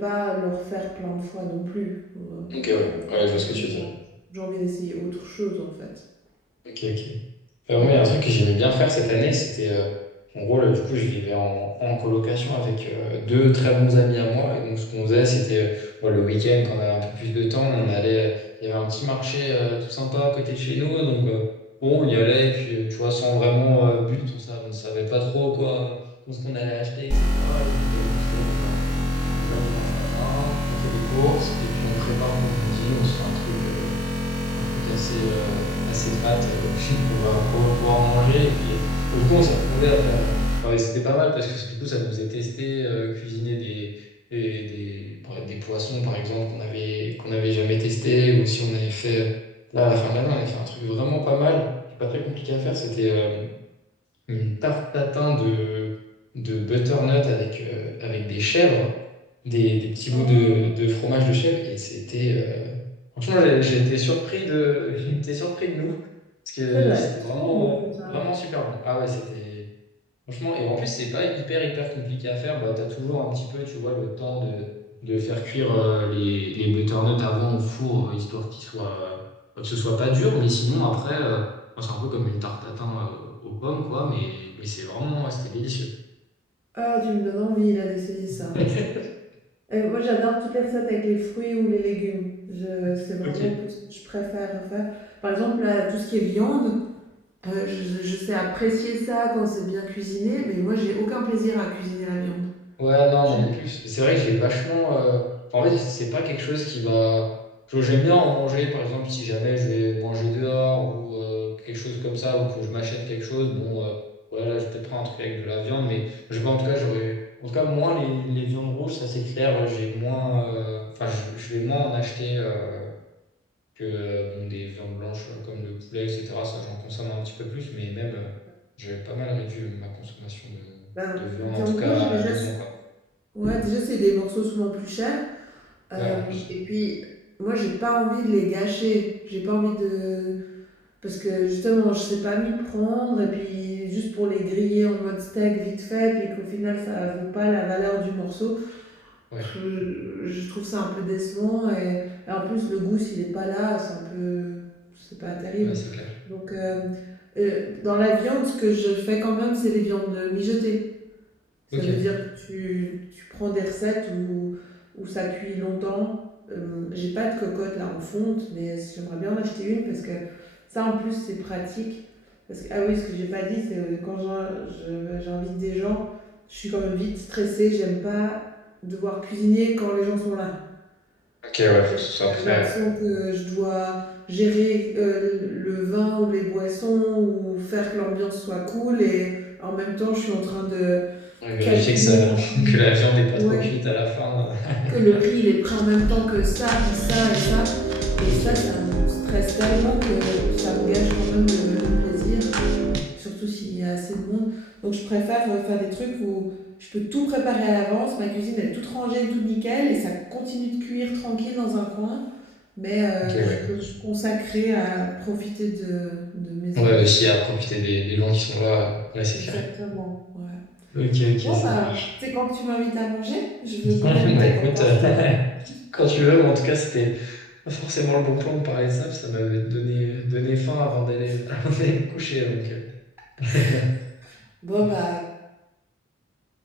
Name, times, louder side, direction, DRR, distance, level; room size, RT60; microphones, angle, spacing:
voice 1, 0.0-3.4 3.7-3.9 4.3-5.9 7.8-8.1 60.1-60.7 66.7-67.0 67.3-68.2 86.7-88.6 89.7-93.6 93.9-96.8 97.4-102.5 103.3-103.5 131.0-132.4 133.3-135.5 135.9-137.0 137.4-140.5 141.0-148.9 149.4-154.7 155.0-157.0 157.3-160.9 161.8-163.0 163.3-164.6 164.9-166.2 166.5-172.0 172.5-176.1 176.5-178.4 178.8-180.6 181.9-182.0 182.3-191.3 191.6-192.8 193.4-193.7 194.9-202.5 203.2-206.6 206.9-212.2 212.8-217.1 219.3-220.6 221.4-221.9 222.2-225.2 233.5-233.8 234.6-235.2, equal, 10° right, -4 dB, 0.5 m, -25 dB
voice 2, 2.5-3.8 6.6-7.2 7.7-9.9 10.3-18.3 18.6-21.4 21.8-26.0 26.3-28.8 29.3-34.0 34.5-40.3 40.6-43.9 44.3-49.3 49.7-51.7 52.0-53.5 54.3-55.9 56.3-58.9 59.4-62.8 63.2-66.0 66.5-67.8 68.1-69.7 70.3-74.7 75.0-79.2 79.6-81.4 81.8-85.9 88.5-89.1 93.2-93.5 102.8-105.3 105.5-107.3 107.7-114.0 114.3-122.9 123.8-128.3 128.8-130.8 131.2-132.5 136.0-136.4 149.3-149.5 155.6-155.8 161.7-162.0 181.4-182.7 191.4-194.9 198.3-198.7 213.3-213.9 216.7-219.6 220.9-222.1 223.8-225.4 225.9-232.8 233.4-233.9, left 1 dB, 65° left, 0 dB, 0.4 m, -23 dB
sound 1, 27.1-40.6, left 1 dB, 40° right, 0.9 m, -25 dB
sound 2, 195.7-203.0, right 2 dB, 70° right, 0.3 m, -23 dB
3.4 x 2.0 x 2.5 m, 0.94 s
head